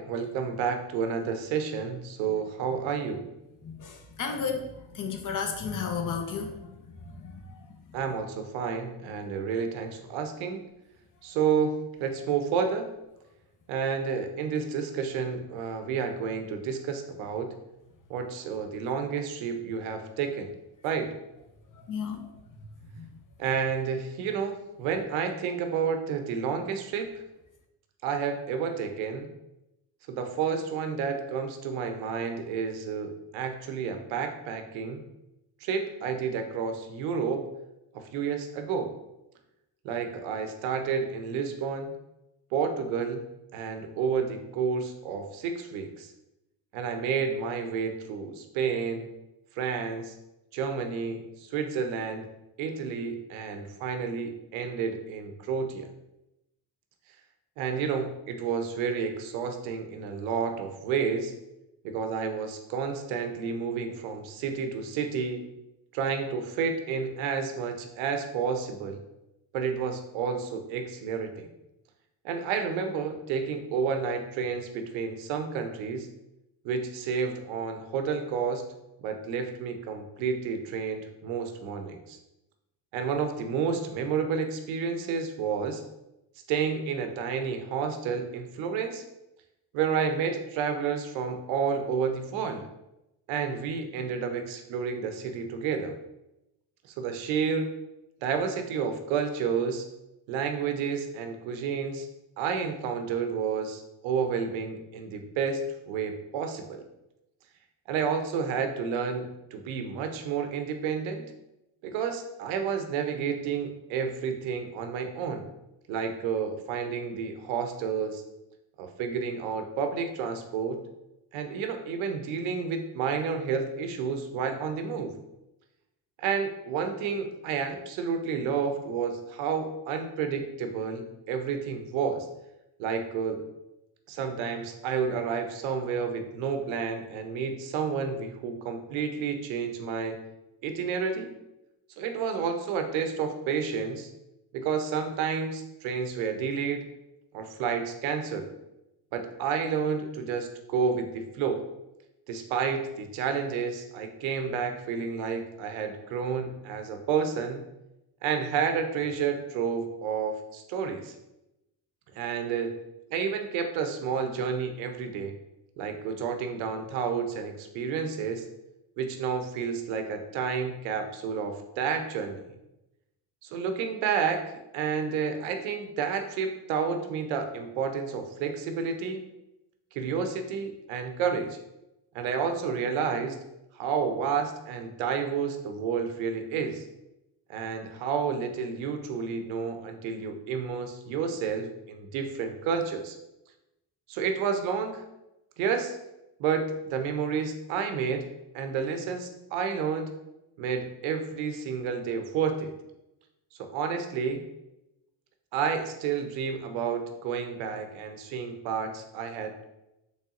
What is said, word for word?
welcome back to another session. So, how are you? I'm good. Thank you for asking. How about you? I'm also fine and uh, really thanks for asking. So, let's move further. And uh, in this discussion, uh, we are going to discuss about what's uh, the longest trip you have taken, right? Yeah. And uh, you know, when I think about uh, the longest trip I have ever taken, so the first one that comes to my mind is uh, actually a backpacking trip I did across Europe a few years ago. Like I started in Lisbon, Portugal, and over the course of six weeks, and I made my way through Spain, France, Germany, Switzerland, Italy, and finally ended in Croatia. And you know, it was very exhausting in a lot of ways because I was constantly moving from city to city, trying to fit in as much as possible. But it was also exhilarating. And I remember taking overnight trains between some countries, which saved on hotel cost but left me completely drained most mornings. And one of the most memorable experiences was staying in a tiny hostel in Florence where I met travelers from all over the world and we ended up exploring the city together. So, the sheer diversity of cultures, languages, and cuisines I encountered was overwhelming in the best way possible. And I also had to learn to be much more independent because I was navigating everything on my own, like uh, finding the hostels, uh, figuring out public transport, and you know, even dealing with minor health issues while on the move. And one thing I absolutely loved was how unpredictable everything was. Like uh, sometimes I would arrive somewhere with no plan and meet someone we- who completely changed my itinerary. So it was also a test of patience because sometimes trains were delayed or flights cancelled. But I learned to just go with the flow. Despite the challenges, I came back feeling like I had grown as a person and had a treasure trove of stories. And uh, I even kept a small journey every day, like uh, jotting down thoughts and experiences, which now feels like a time capsule of that journey. So, looking back, and uh, I think that trip taught me the importance of flexibility, curiosity, and courage. And I also realized how vast and diverse the world really is, and how little you truly know until you immerse yourself in different cultures. So it was long, yes, but the memories I made and the lessons I learned made every single day worth it. So honestly, I still dream about going back and seeing parts I had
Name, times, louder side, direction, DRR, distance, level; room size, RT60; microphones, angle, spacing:
voice 1, 0.0-3.3 7.9-10.6 11.2-12.9 13.7-17.5 18.1-20.5 20.8-21.1 23.4-27.2 28.0-29.3 30.1-35.0 35.6-37.4 37.9-39.0 39.8-41.9 42.5-43.2 43.5-46.1 46.7-49.1 49.5-50.1 50.5-52.3 52.6-55.9 57.6-61.3 61.8-65.4 65.9-69.0 69.5-71.5 72.2-76.1 76.6-78.6 79.0-82.2 82.9-85.8 86.5-89.0 89.7-92.7 93.3-96.0 97.0-97.7 98.2-99.9 100.3-102.1 102.4-105.6 105.9-106.8 107.9-111.2 111.8-115.4 115.9-118.2 118.8-120.8 121.3-125.1 126.2-132.3 132.8-133.4 134.1-140.2 140.6-141.3 142.0-144.1 144.5-146.8 147.3-148.5 149.1-151.6 152.3-157.6 158.2-161.1 162.1-162.7 163.1-165.3 165.8-168.5 169.0-172.4 173.4-179.2 179.9-181.6 182.1-183.4 183.8-186.8 187.5-193.2 194.1-195.0 195.6-196.0 196.4-198.3 198.5-200.1 200.6-202.7 203.6-204.4 205.5-209.6, right 6 dB, 85° right, 6 dB, 0.6 m, -30 dB
voice 2, 3.6-6.7 7.0-7.8 21.7-22.3 23.0-23.1, left 5 dB, 45° left, 4 dB, 0.8 m, -34 dB
4.1 x 3.3 x 2.4 m, 0.90 s
supercardioid pair, 75°, 45 cm